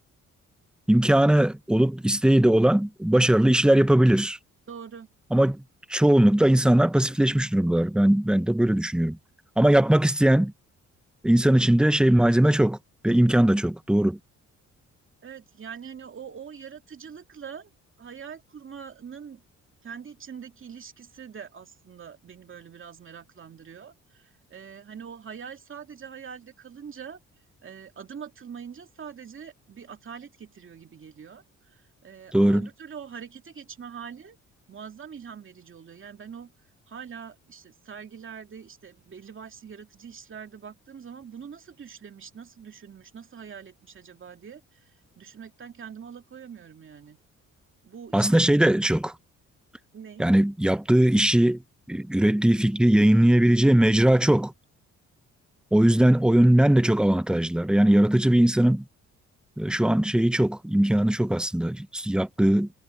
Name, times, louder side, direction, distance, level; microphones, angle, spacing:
voice 1, 0.9-4.4 5.3-5.6 5.9-9.2 9.6-10.5 11.2-12.8 13.0-14.2 32.3-32.6 48.1-49.1 50.2-51.6 51.9-54.5 55.7-58.8 59.6-62.7, right 1 dB, 5° right, 0.7 m, -20 dB
voice 2, 4.7-5.1 15.2-17.7 18.0-19.4 19.8-27.2 27.6-34.4 34.7-36.5 36.9-44.8 45.2-47.2 47.8-48.7 49.9-50.2, right 7 dB, 40° right, 2.5 m, -43 dB
cardioid pair, 90°, 30 cm